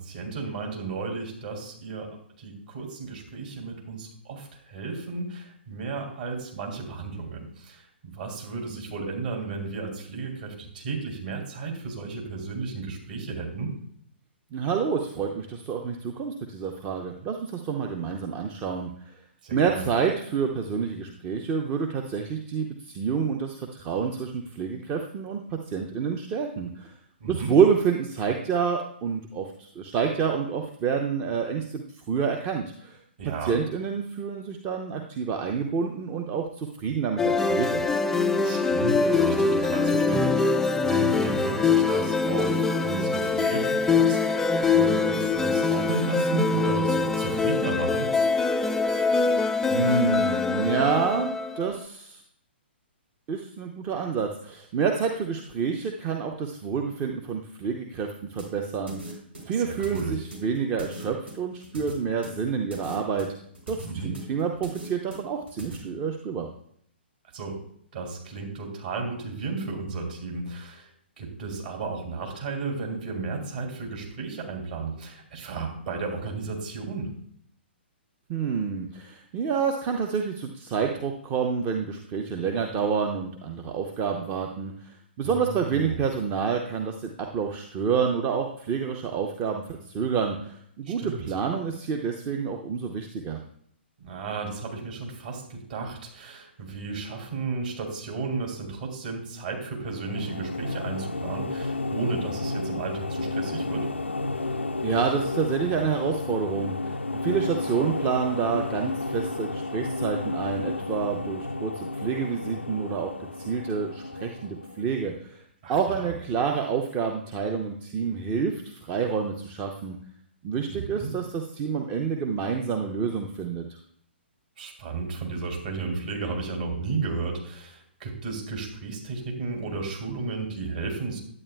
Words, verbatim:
Patientin meinte neulich, dass ihr die kurzen Gespräche mit uns oft helfen, mehr als manche Behandlungen. Was würde sich wohl ändern, wenn wir als Pflegekräfte täglich mehr Zeit für solche persönlichen Gespräche hätten? Hallo, es freut mich, dass du auf mich zukommst mit dieser Frage. Lass uns das doch mal gemeinsam anschauen. Sehr Mehr gerne. Zeit für persönliche Gespräche würde tatsächlich die Beziehung und das Vertrauen zwischen Pflegekräften und PatientInnen stärken. Das Mhm. Wohlbefinden zeigt ja und oft, steigt ja und oft werden äh, Ängste früher erkannt. Ja, PatientInnen fühlen sich dann aktiver eingebunden und auch zufriedener mit der Pflege. stimmt wohl. Also wie wirkt sich das auf unsere Pflegekräfte aus? Können wir uns das anpassen oder sie zufriedener machen? Hm, ja, das ist ein guter Ansatz. Mehr Zeit für Gespräche kann auch das Wohlbefinden von Pflegekräften verbessern. Viele Sehr fühlen cool. sich weniger erschöpft und spüren mehr Sinn in ihrer Arbeit. Das Teamklima profitiert davon auch ziemlich spü- äh, spürbar. Also, das klingt total motivierend für unser Team. Gibt es aber auch Nachteile, wenn wir mehr Zeit für Gespräche einplanen? Etwa bei der Organisation? Hm. Ja, es kann tatsächlich zu Zeitdruck kommen, wenn Gespräche länger dauern und andere Aufgaben warten. Besonders bei wenig Oh, Personal kann das den Ablauf stören oder auch pflegerische Aufgaben verzögern. Gute stimmt. Planung ist hier deswegen auch umso wichtiger. Ah, das habe ich mir schon fast gedacht. Wie schaffen Stationen es denn trotzdem, Zeit für persönliche Gespräche einzuplanen, ohne dass es jetzt im Alltag zu stressig wird? Ja, das ist tatsächlich eine Herausforderung. Viele Stationen planen da ganz feste Gesprächszeiten ein, etwa durch kurze Pflegevisiten oder auch gezielte sprechende Pflege. Ach Auch eine ja. klare Aufgabenteilung im Team hilft, Freiräume zu schaffen. Wichtig ist, Mhm. dass das Team am Ende gemeinsame Lösungen findet. Spannend, von dieser sprechenden Pflege habe ich ja noch nie gehört. Gibt es Gesprächstechniken oder Schulungen, die helfen,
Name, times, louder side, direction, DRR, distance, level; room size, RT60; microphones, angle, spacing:
voice 1, 0.0-13.7 19.4-19.8 27.2-27.5 33.2-33.6 38.4-48.1 59.5-60.1 63.8-64.2 67.3-67.6 67.9-70.9 71.2-77.1 85.2-86.0 90.9-91.2 94.0-103.9 115.6-116.1 120.7-121.1 124.6-131.2, right 4 dB, 50° right, 0 dB, 2.7 m, -33 dB
voice 2, 14.5-19.1 19.5-26.9 27.3-33.0 33.4-37.8 49.7-51.3 51.6-52.2 53.3-59.0 59.4-63.3 63.7-66.5 78.3-93.4 104.8-106.9 107.2-113.1 113.4-115.4 115.7-120.0 120.4-123.7, right 6 dB, 25° right, 3 dB, 0.7 m, -28 dB
sound 1, 37.2-51.7, left 4 dB, 5° left, 0.3 m, -23 dB
sound 2, 58.4-65.8, right 1 dB, 75° right, 3.4 m, -41 dB
sound 3, 99.7-115.0, left 2 dB, 80° left, 0.4 m, -32 dB
11.0 x 8.7 x 2.3 m, 0.65 s
figure-of-eight pair, 120°, 6 cm